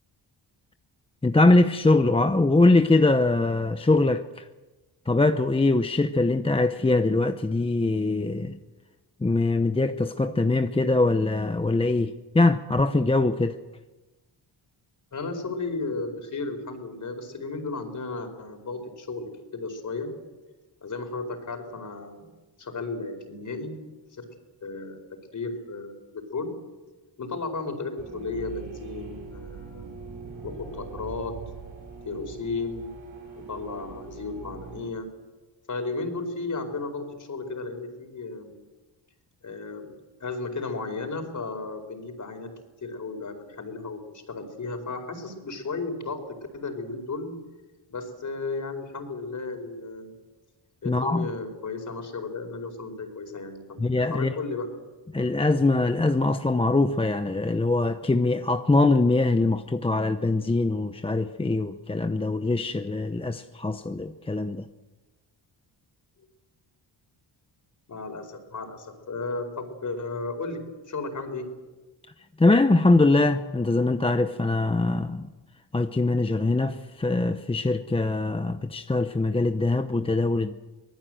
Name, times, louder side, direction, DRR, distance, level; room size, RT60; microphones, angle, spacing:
voice 1, 1.2-4.4 5.1-8.6 9.2-13.6 50.8-51.3 53.8-54.3 55.1-64.6 72.4-75.3 75.7-80.5, left 2 dB, 10° left, 8 dB, 0.7 m, -22 dB
voice 2, 15.1-20.1 20.8-22.3 22.6-23.8 24.1-24.2 24.6-25.0 25.3-26.5 27.2-29.9 30.4-31.3 32.0-32.9 33.4-35.1 35.7-38.6 39.4-39.9 40.2-42.5 42.8-46.2 46.5-47.4 47.9-50.1 50.8-54.7 67.9-71.5, left 3 dB, 40° left, 6 dB, 4.6 m, -34 dB
sound 1, 28.0-34.9, right 5 dB, 80° right, 7.4 m, -41 dB
25.0 x 19.5 x 7.8 m, 1.2 s
cardioid pair, 120°, 46 cm